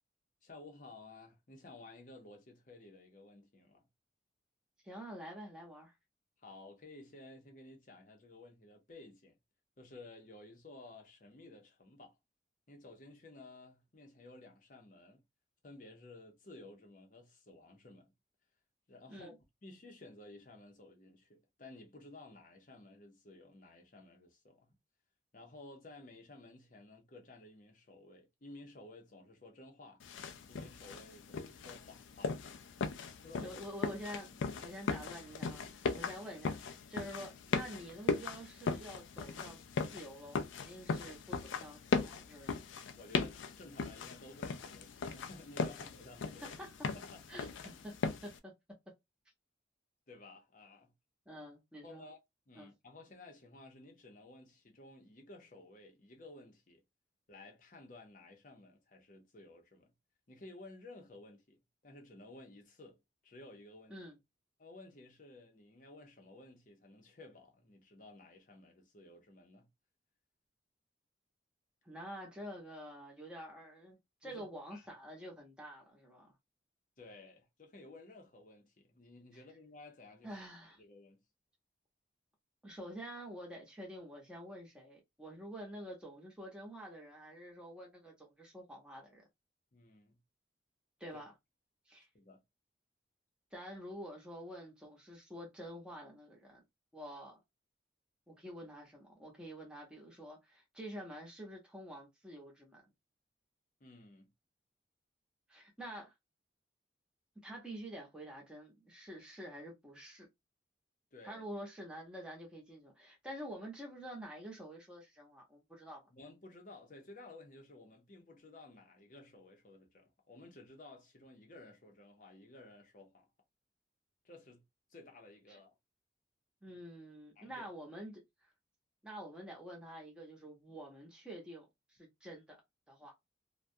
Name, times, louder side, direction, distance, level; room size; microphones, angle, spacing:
voice 1, 0.4-3.8 6.4-9.4 9.8-12.2 12.7-15.2 15.6-18.1 18.9-19.3 19.6-24.8 25.3-30.0 30.5-32.4 33.2-33.6 34.3-34.5 36.0-36.2 43.0-46.6 46.9-47.8 50.1-50.9 51.8-52.2 52.5-56.8 57.3-59.9 60.3-64.0 64.6-69.7 74.2-74.9 77.0-80.3 80.8-81.2 89.7-90.2 91.1-91.2 92.1-92.4 103.8-104.3 111.1-111.4 116.1-123.3 124.2-124.6 124.9-125.7 127.4-127.7, left 2 dB, 45° left, 0.7 m, -55 dB
voice 2, 4.8-5.9 19.1-19.3 33.0-33.1 33.4-34.3 34.6-39.6 39.9-42.6 46.4-46.7 47.3-47.9 48.2-48.5 51.3-52.0 52.5-52.7 63.9-64.2 71.8-76.3 80.2-80.8 82.6-89.2 91.0-91.3 91.9-92.1 93.5-96.6 96.9-97.4 98.3-102.8 105.5-106.1 107.4-110.3 111.2-116.0 126.6-128.2 129.0-132.6 132.9-133.1, equal, 5° right, 0.8 m, -48 dB
sound 1, 30.0-48.4, left 4 dB, 90° left, 0.4 m, -38 dB
2.3 x 2.2 x 2.6 m
head